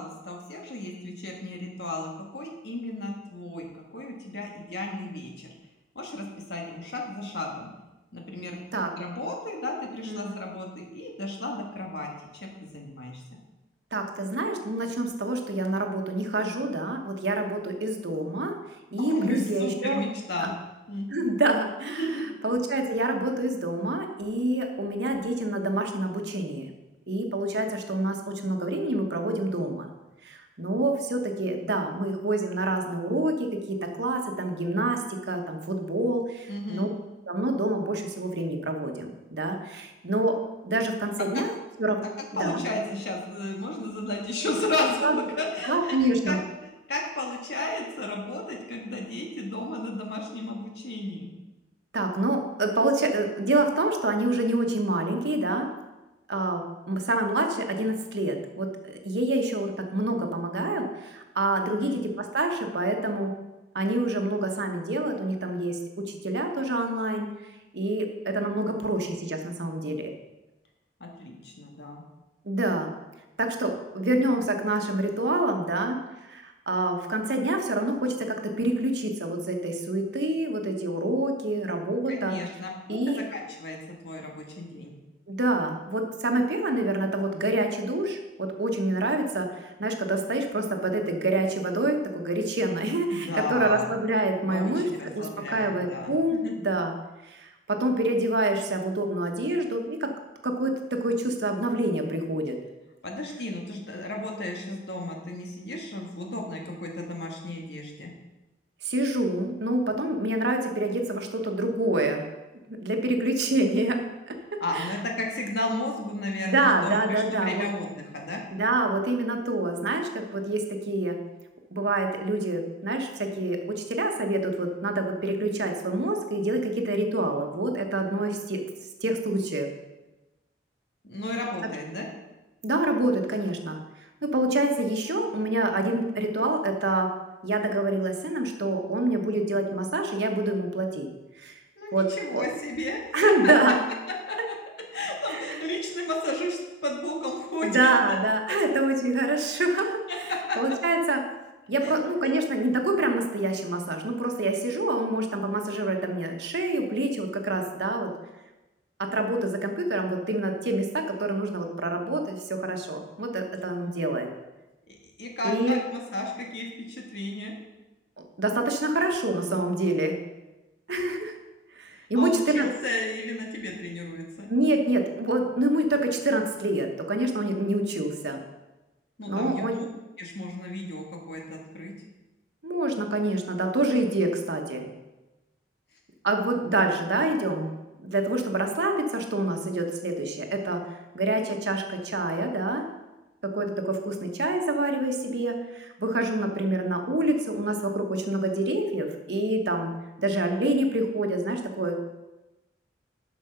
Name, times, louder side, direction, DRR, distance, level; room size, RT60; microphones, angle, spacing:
voice 1, 0.0-3.7 3.9-5.5 5.9-7.7 8.1-8.6 9.0-12.1 12.4-13.2 19.0-20.5 20.9-21.1 22.0-22.2 36.5-36.9 41.3-41.4 42.4-46.4 46.9-51.3 61.7-62.0 71.0-72.0 82.1-83.8 84.0-84.9 93.1-93.9 94.5-96.5 103.0-108.1 114.6-118.4 131.0-132.1 141.8-143.5 144.3-144.5 144.9-148.2 150.1-150.6 151.8-152.3 164.9-167.5 172.2-174.5 179.2-179.9 180.2-181.9, left 2 dB, 70° left, 1 dB, 1.6 m, -33 dB
voice 2, 10.1-10.4 13.9-18.5 18.9-20.0 20.4-20.5 21.1-26.7 27.1-29.9 30.2-36.9 37.3-40.4 40.6-42.1 42.3-42.6 45.0-45.2 45.6-46.4 51.9-55.7 56.3-63.3 63.7-67.3 67.7-70.1 72.4-72.9 73.4-76.0 76.3-82.3 82.9-83.2 85.3-89.5 89.8-96.9 97.3-100.1 100.4-102.6 108.8-112.3 112.7-114.4 114.7-114.9 116.4-117.6 118.5-121.2 121.7-128.6 129.0-129.7 132.6-133.8 134.2-137.1 137.4-141.1 141.4-141.5 141.9-142.1 142.3-142.4 143.1-143.8 145.3-145.6 147.6-150.0 150.6-151.2 151.7-158.1 159.0-164.3 165.4-165.8 168.2-170.2 170.9-171.3 171.8-172.7 174.5-178.4 179.3-179.8 182.6-184.9 186.2-187.7 188.0-190.8 191.1-192.8 193.4-199.9 200.2-202.0, right 2 dB, 80° right, 4 dB, 1.1 m, -27 dB
7.5 x 5.9 x 5.7 m, 1.0 s
head